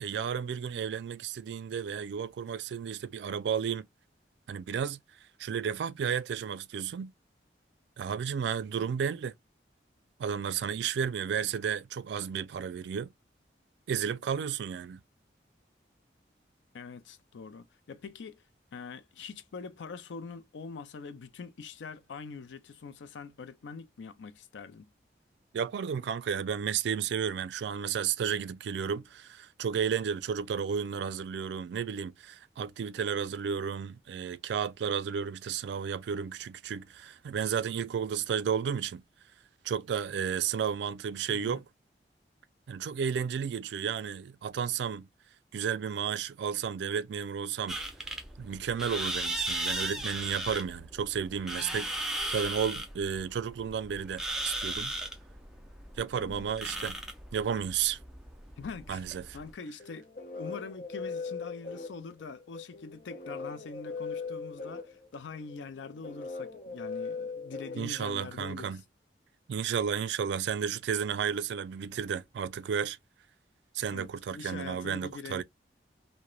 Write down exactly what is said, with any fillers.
E, yarın bir gün evlenmek istediğinde veya yuva kurmak istediğinde işte bir araba alayım. Hani biraz şöyle refah bir hayat yaşamak istiyorsun. E, abicim ha, durum belli. Adamlar sana iş vermiyor. Verse de çok az bir para veriyor. Ezilip kalıyorsun yani. Evet, doğru. Ya peki e, hiç böyle para sorunun olmasa ve bütün işler aynı ücreti sunsa sen öğretmenlik mi yapmak isterdin? Yapardım kanka ya. Ben mesleğimi seviyorum. Yani şu an mesela staja gidip geliyorum. Çok eğlenceli. Çocuklara oyunlar hazırlıyorum. Ne bileyim aktiviteler hazırlıyorum. E, kağıtlar hazırlıyorum. İşte sınavı yapıyorum küçük küçük. Hani ben zaten ilkokulda stajda olduğum için çok da e, sınav mantığı bir Hı şey hı. yok. Yani çok eğlenceli geçiyor. Yani atansam güzel bir maaş alsam devlet memuru olsam mükemmel olur benim için. Ben öğretmenliği yaparım yani. Çok sevdiğim bir meslek. Zaten ol, e, çocukluğumdan beri de istiyordum. Yaparım ama işte yapamıyoruz maalesef. Kanka işte umarım ikimiz için de hayırlısı olur da o şekilde tekrardan seninle konuştuğumuzda daha iyi yerlerde olursak, yani dilediğimiz İnşallah yerlerde kankam. oluruz. İnşallah inşallah. Sen de şu tezini hayırlısıyla bir bitir de artık ver. Sen de kurtar İş kendini abi ben hayatına de bir kurtarayım. girelim.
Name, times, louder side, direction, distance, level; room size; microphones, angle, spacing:
voice 1, 0.0-3.9 4.5-5.0 5.4-7.1 8.0-9.3 10.2-13.1 13.9-15.0 25.5-39.0 39.6-41.6 42.7-45.1 45.5-47.8 48.4-51.9 52.3-54.9 56.0-57.0 57.3-58.0 58.9-59.2 67.8-68.8 69.5-73.0 73.7-75.4, right 7 dB, 75° right, 0.3 m, -32 dB
voice 2, 16.7-18.4 18.7-24.9 41.3-41.6 56.2-56.5 58.6-59.0 59.3-60.1 60.4-68.8 73.9-75.4, left 5 dB, 90° left, 0.4 m, -44 dB
sound 1, 47.7-59.5, right 1 dB, 5° right, 0.4 m, -36 dB
sound 2, 59.8-68.5, left 4 dB, 45° left, 0.6 m, -40 dB
3.0 x 2.1 x 2.3 m
head